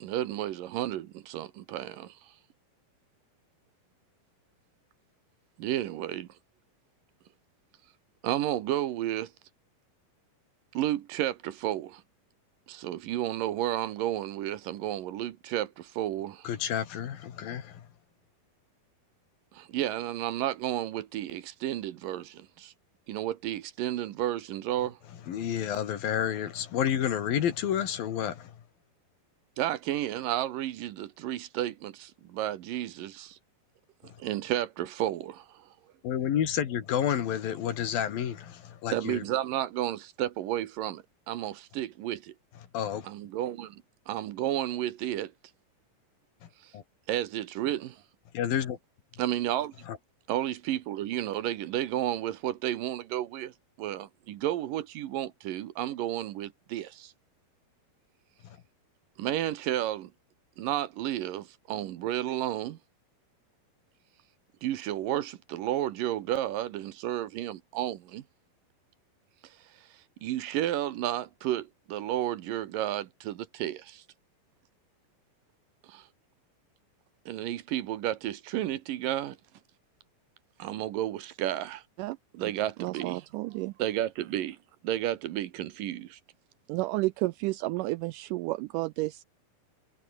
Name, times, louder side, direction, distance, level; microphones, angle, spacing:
voice 1, 0.0-2.1 5.6-6.3 8.2-9.3 10.7-12.0 12.7-16.5 19.5-22.7 23.1-25.0 29.6-33.4 34.2-35.7 38.9-42.3 43.0-45.3 46.6-46.7 47.1-48.0 49.2-49.7 50.3-53.5 53.8-57.1 59.2-60.1 60.6-62.8 64.6-68.2 70.2-74.0 75.9-76.1 77.3-79.4 80.6-81.8 82.4-83.3 83.8-84.6 84.8-86.2, right 13 dB, 70° right, 2.6 m, -32 dB
voice 2, 16.4-17.8 25.3-28.5 36.0-39.2 42.7-43.1 46.7-46.8 48.3-48.8 49.9-50.0 58.4-58.6, left 9 dB, 75° left, 4.0 m, -30 dB
voice 3, 82.8-83.7 86.7-89.2, right 20 dB, 90° right, 1.8 m, -31 dB
omnidirectional pair, 4.3 m